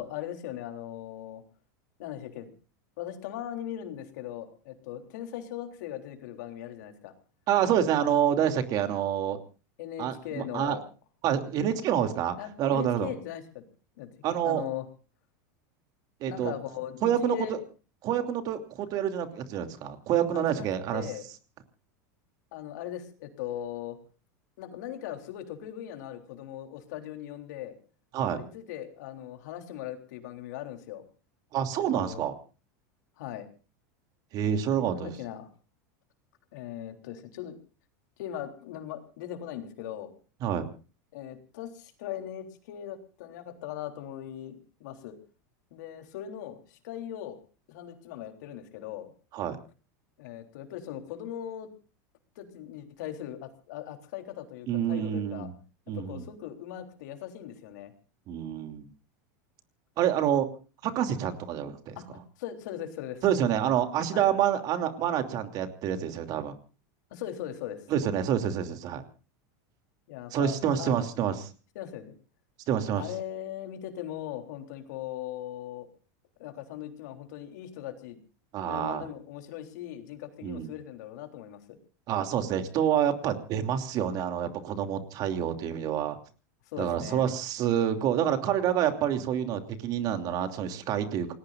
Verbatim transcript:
あれですよね、あのー、何でしたっけ、私たまに見るんですけど、えっと、天才小学生が出てくる番組あるじゃないですか。ああ、そうですね。あの、誰でしたっけ、あの、あ、ま、エヌエイチケー あ、の、あ、エヌエイチケー の方ですか？あ、なるほど、なるほ エヌエイチケー ど。じゃないですか。なんてああの、の、なんかえっと、こう、子役のこと、実名、子役のとことやるじゃなやつじゃないですか。子役のあ、じゃなく何でしたっけ、あの、て、すあの、あれです、えっと、なんか何かすごい得意分野のある子供をスタジオに呼んで、それにはい。ついてあの話してもらうっていう番組があるんですよ。あ、そうあなんですか。の、はい。へえ、知らなかっなんたです。だっけな。えーっとですね、ちょっと、ちょっと今、なま、出てこないんですけど、はえー確か エヌエイチケー だったんじゃなかったかなと思います。で、それの司会をサンドウィッチマンがやってるんですけど、い。はえーっと、やっぱりその子供たちに対するああ扱い方というい。うーか、態度というか、ん、うやっぱこう、すごくん、うまくて優しいんですよね。うん。あれ、あの、博士ちゃんとかじゃなくてですあ、か？それ、それです、それです。そうですよね。あの、芦田はい。愛菜、アナ愛菜ちゃんとやってるやつですよ、多分。あ、そうです、そうです、そうです。そうですよね。そうです、そうです、そうです。はい。いや、なんそれ知ってか、ます、知ってます、知っあ、てます。知ってますよね。知ってます、知ってまあす。れ見てても、本当にこう、なんかサンドウィッチマン、本当にいい人たち、ね、漫才ああ、も面白いし、人格的にも優れうん。てるんだろうなと思います。ああ、そうですね。人はやっぱ出ますよね。あの、やっぱ子供対応という意味では。そうですだからそれはね。すごい。だから彼らがやっぱりそういうのは適任なんだな、そういう司会というか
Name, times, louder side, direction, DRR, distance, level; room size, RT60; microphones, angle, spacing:
voice 1, 0.0-1.4 2.0-2.5 3.0-7.1 9.8-10.9 12.4-13.6 14.0-14.1 14.4-14.8 16.3-17.6 20.3-20.7 20.9-21.2 22.5-24.0 24.6-27.8 28.3-31.0 31.9-32.2 33.2-33.5 34.6-35.5 36.5-37.6 38.2-40.1 41.1-45.2 45.7-47.4 47.7-49.1 50.2-51.7 52.3-55.5 55.9-57.9 61.9-63.2 64.1-64.3 67.1-67.8 70.1-70.9 71.7-72.1 72.9-75.9 76.4-78.2 78.6-81.8 86.7-87.3, left 11 dB, 75° left, 6 dB, 3.6 m, -39 dB
voice 2, 7.5-9.4 10.0-10.8 11.2-13.1 14.2-14.6 16.2-16.5 17.0-17.6 18.0-21.0 28.1-28.4 31.5-32.3 34.3-35.1 40.4-40.7 49.3-49.6 54.7-55.5 55.9-56.2 58.3-58.9 60.0-60.5 60.8-61.9 63.2-66.5 67.9-69.0 70.3-71.5 72.7-73.0 78.5-79.1 80.4-80.7 82.1-86.2 86.8-91.3, right 9 dB, 45° right, 7 dB, 2.8 m, -27 dB
28.0 x 19.5 x 2.5 m, 0.36 s
supercardioid pair, 140°, 10 cm